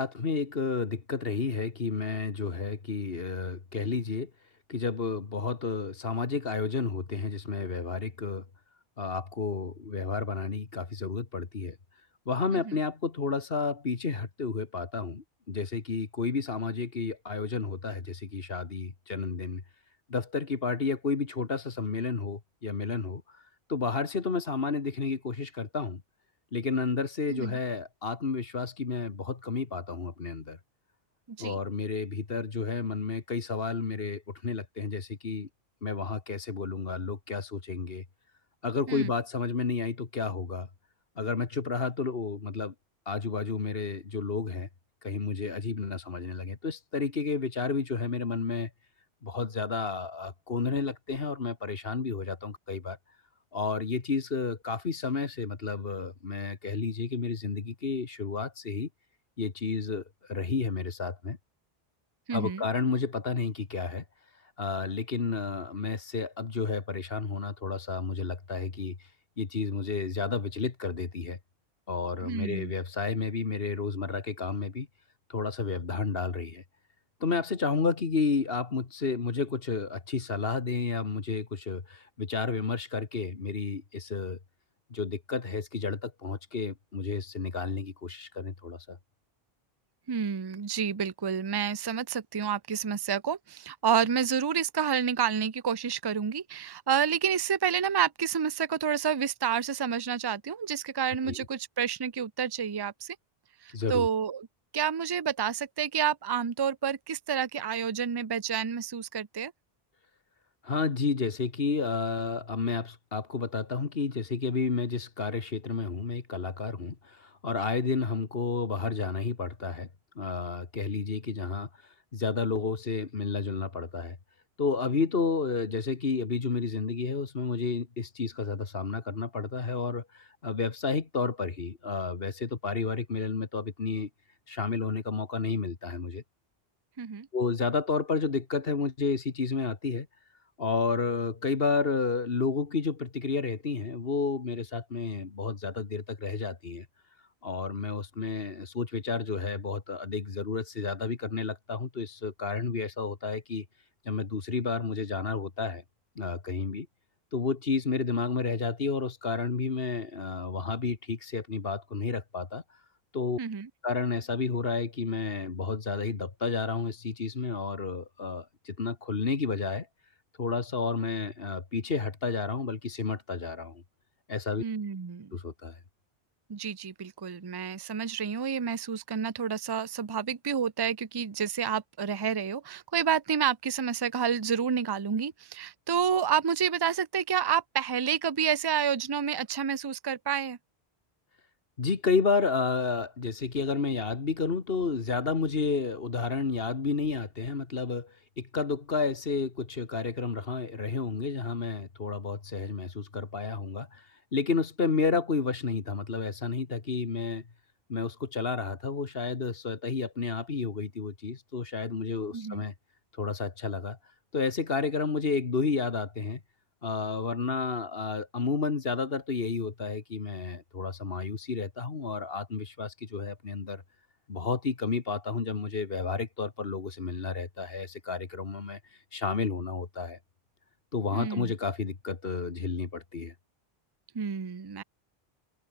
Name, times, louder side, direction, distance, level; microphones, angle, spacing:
voice 1, 0.0-8.4 9.0-19.6 20.1-26.0 26.5-30.6 31.4-35.5 35.8-38.0 38.6-40.7 41.2-42.7 43.1-44.7 45.0-48.7 49.2-53.0 53.5-58.9 59.4-61.4 62.3-71.4 71.9-74.9 75.3-76.6 77.2-84.4 84.9-89.0 101.2-101.5 103.7-104.1 110.6-119.9 120.2-124.2 124.6-134.1 134.5-136.2 137.3-140.1 140.6-146.9 147.4-155.8 156.2-156.9 157.3-162.8 163.1-163.4 163.8-169.9 170.4-173.8 174.3-174.6 175.3-175.8 191.8-207.4 207.9-212.7 213.1-216.4 216.8-223.8 224.3-230.2 230.9-233.3, left 4 dB, 65° left, 1.8 m, -31 dB
voice 2, 62.3-62.6 72.2-72.7 90.1-103.2 103.6-104.5 104.7-109.5 137.0-137.3 163.4-163.7 174.6-175.4 176.5-190.6 212.3-212.6 231.1-231.5 234.1-234.8, right 7 dB, 30° right, 0.6 m, -29 dB
omnidirectional pair, 1.0 m